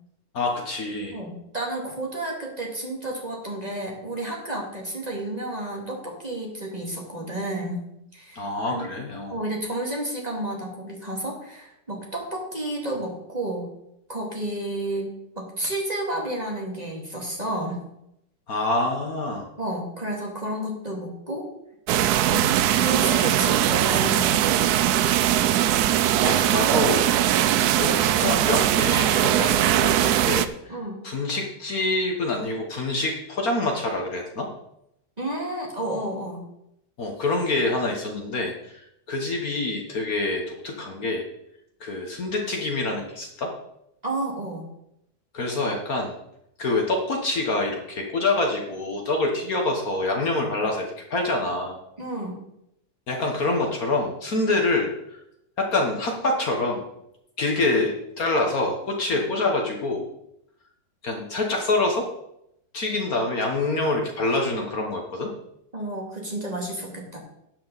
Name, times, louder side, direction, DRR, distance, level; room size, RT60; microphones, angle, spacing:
voice 1, 0.3-1.2 8.3-9.4 18.5-19.4 25.9-27.1 27.7-30.8 31.0-34.5 37.0-41.2 41.8-43.5 45.3-46.1 46.6-51.8 53.1-55.2 55.6-56.8 57.4-60.0 61.0-62.1 62.7-65.3, left 2 dB, 55° left, 2 dB, 1.7 m, -26 dB
voice 2, 1.1-7.9 8.1-8.9 9.3-13.7 14.1-17.8 19.6-21.5 22.3-25.2 30.7-31.0 35.2-36.4 44.0-44.7 52.0-52.4 65.7-67.2, right 1 dB, 20° right, -2 dB, 2.4 m, -31 dB
sound 1, 21.9-30.5, right 11 dB, 70° right, 1.0 m, -20 dB
12.0 x 8.6 x 4.1 m, 0.80 s
omnidirectional pair, 2.0 m